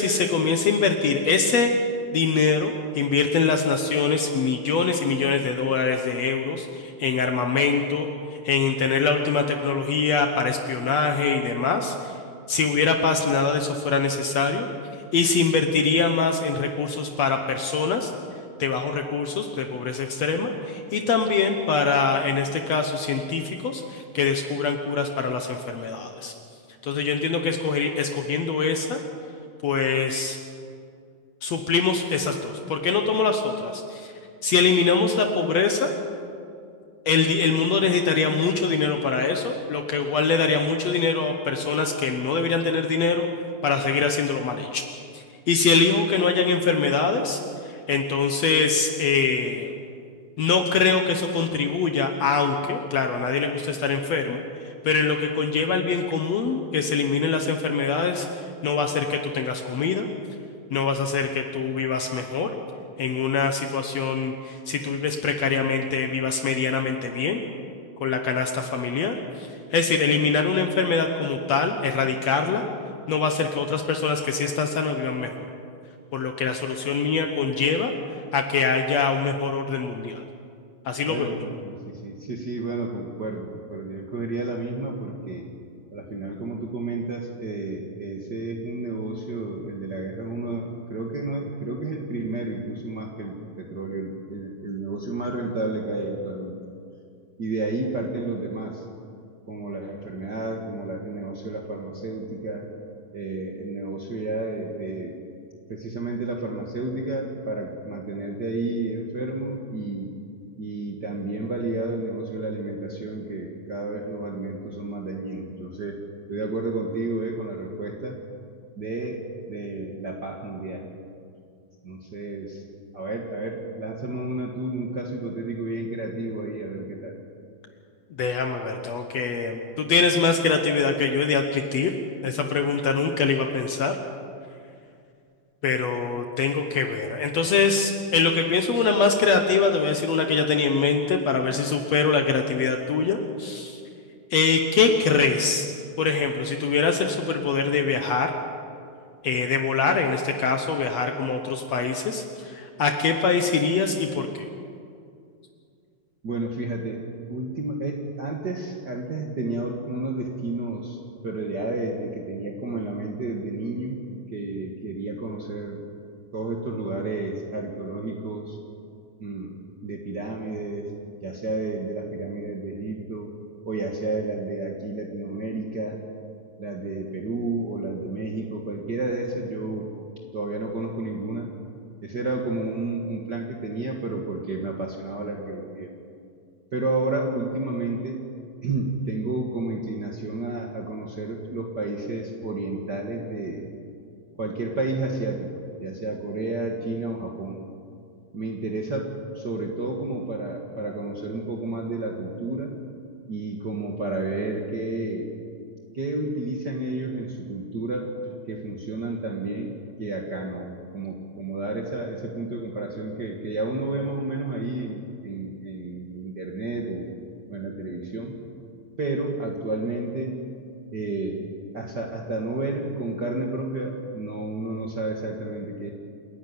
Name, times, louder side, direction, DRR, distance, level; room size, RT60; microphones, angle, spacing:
voice 1, 0.0-1.7 2.1-8.1 8.4-12.1 12.5-14.7 15.1-18.1 18.6-26.3 26.8-29.0 29.6-30.4 31.4-34.1 34.4-35.9 37.1-43.3 43.6-44.8 45.1-49.7 50.4-54.4 54.8-60.1 60.7-62.5 63.0-67.4 68.0-72.6 73.1-75.4 76.1-77.9 78.3-80.2 80.9-81.3 128.2-131.9 132.2-134.0 135.6-143.8 144.3-145.7 146.0-148.3 149.2-154.5, left 5 dB, 60° left, 5 dB, 1.9 m, -23 dB
voice 2, 81.0-81.8 82.0-85.5 85.9-96.6 97.4-98.8 99.5-102.7 103.1-105.2 105.7-110.1 110.6-116.0 116.3-118.2 118.8-119.2 119.5-120.9 121.8-122.6 122.9-127.2 156.2-157.0 157.3-161.0 161.2-164.0 164.3-165.8 166.3-168.6 169.2-169.5 169.8-170.9 171.2-173.3 173.6-176.0 176.6-179.9 180.3-181.5 182.0-185.9 186.7-188.2 188.6-193.7 194.4-197.6 198.3-202.8 203.3-205.3 205.9-208.1 208.5-209.7 210.0-217.1 217.5-218.4 219.0-220.4 220.9-221.4 221.7-225.9, right 2 dB, 45° right, 1 dB, 1.5 m, -31 dB
28.5 x 11.0 x 9.5 m, 2.4 s
omnidirectional pair, 4.0 m